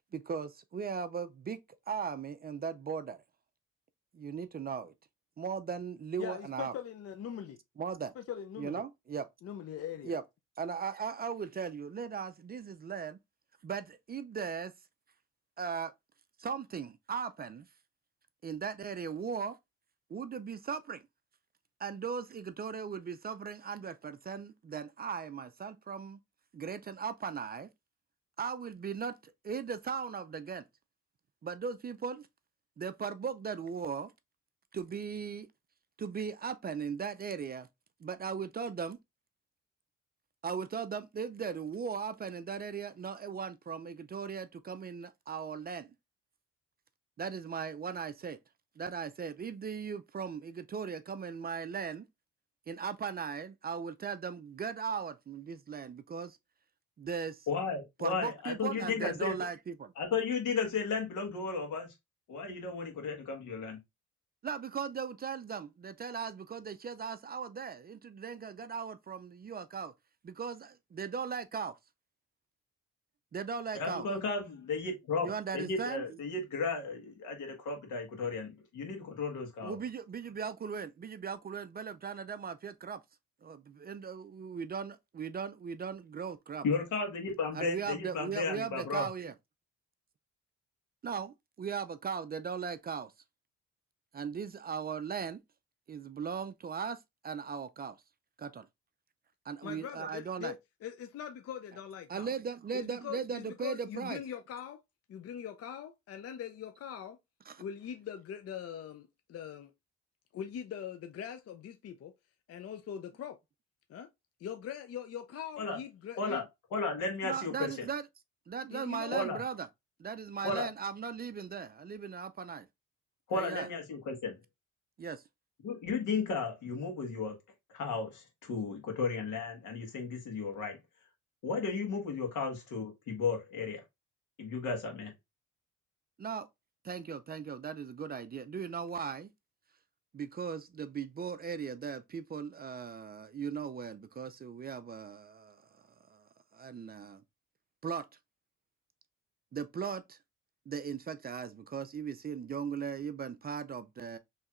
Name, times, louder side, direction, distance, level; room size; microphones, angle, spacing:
voice 1, 0.1-1.6 1.9-3.2 4.1-4.9 5.4-6.7 7.8-8.1 8.6-9.3 10.0-10.2 10.6-13.2 13.6-14.7 15.6-15.9 16.4-17.7 18.4-19.6 20.1-21.0 21.8-26.2 26.5-27.7 28.4-30.6 31.4-32.3 32.8-34.1 34.7-35.5 36.0-37.7 38.0-39.0 40.4-45.9 47.2-48.4 48.8-52.1 52.7-56.4 57.0-57.5 58.0-59.9 64.4-69.9 70.2-71.7 73.3-74.1 75.2-76.0 79.6-83.0 83.4-86.6 87.5-89.3 91.0-93.1 94.1-95.4 95.9-98.0 98.4-98.7 99.5-100.5 102.1-104.2 107.5-107.6 117.2-118.1 118.5-119.7 120.0-122.7 123.3-123.7 125.0-125.2 136.2-136.5 136.8-139.3 140.1-145.6 146.1-147.2 147.8-148.1 149.5-150.2 150.7-154.2, right 6 dB, 30° right, 0.4 m, -38 dB
voice 2, 6.2-7.6 8.2-8.8 9.4-10.1 99.6-102.3 102.7-104.8 105.1-107.2 107.6-109.7 110.3-112.1 112.5-113.4 113.9-114.1 114.4-116.4 118.7-119.2, left 9 dB, 55° left, 0.5 m, -42 dB
voice 3, 57.5-59.4 60.0-61.9 62.3-63.8 73.7-79.8 86.6-89.1 115.6-115.8 116.2-116.4 116.7-117.9 119.1-119.4 120.4-120.7 123.3-124.4 125.6-127.4 127.7-130.8 131.4-133.8 134.4-135.1, left 4 dB, 80° left, 1.6 m, -34 dB
4.5 x 3.3 x 2.4 m
cardioid pair, 90°, 30 cm